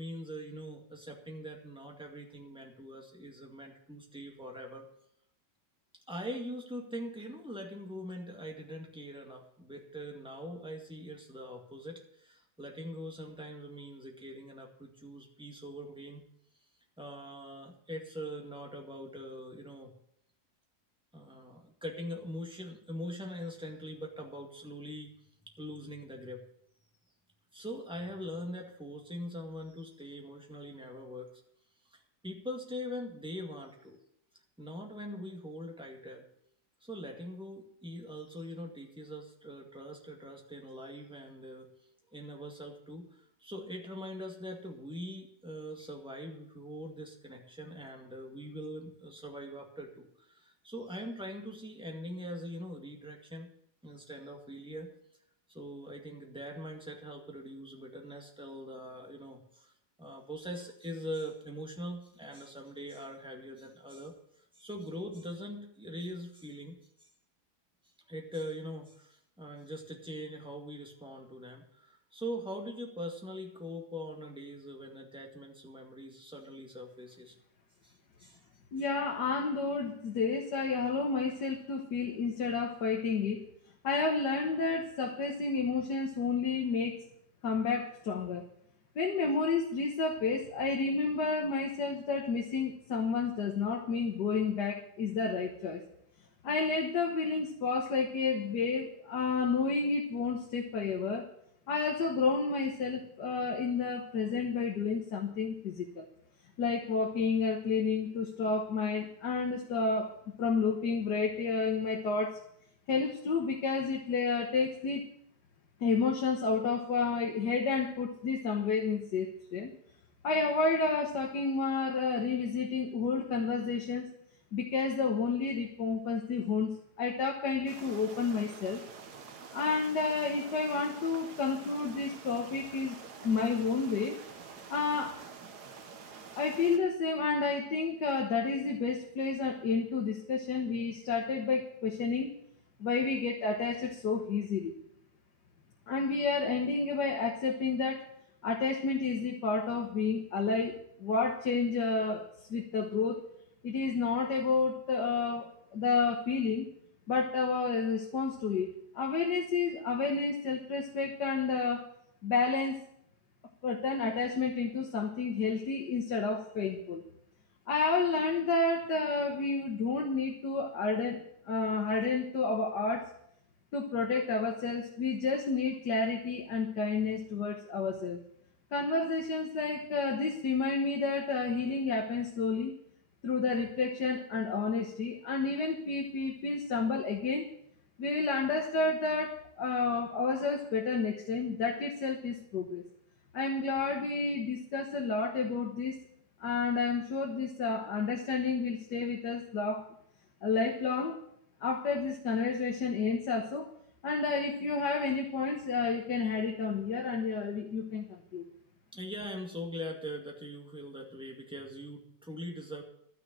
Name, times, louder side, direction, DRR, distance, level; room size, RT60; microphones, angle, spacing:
voice 1, 0.0-4.9 6.1-16.2 17.0-19.9 21.1-25.1 25.4-26.4 27.5-31.3 31.9-34.0 34.6-36.3 36.8-41.7 42.1-53.5 53.8-54.9 55.5-59.7 60.0-67.1 68.1-77.3 77.8-77.9 78.2-78.4 208.9-212.8, equal, 5° right, 1 dB, 1.9 m, -42 dB
voice 2, 78.7-83.4 83.8-87.0 87.4-88.4 89.0-95.8 96.4-101.3 101.7-106.0 106.6-112.4 112.9-115.0 115.8-119.7 120.2-124.1 124.5-126.7 127.0-128.8 129.5-134.2 134.7-135.2 136.4-142.3 142.8-144.7 145.9-148.1 148.4-152.2 152.5-153.3 153.6-156.7 157.1-161.9 162.2-162.8 163.6-167.0 167.7-173.1 173.7-178.2 178.7-182.7 183.2-187.5 188.0-192.8 193.3-196.0 196.4-199.9 200.4-201.2 201.6-203.7 204.0-208.4, left 4 dB, 65° left, 2 dB, 1.8 m, -30 dB
sound 1, 127.7-136.8, right 5 dB, 60° right, 1.6 m, -48 dB
13.0 x 6.4 x 8.8 m, 0.71 s
omnidirectional pair, 2.0 m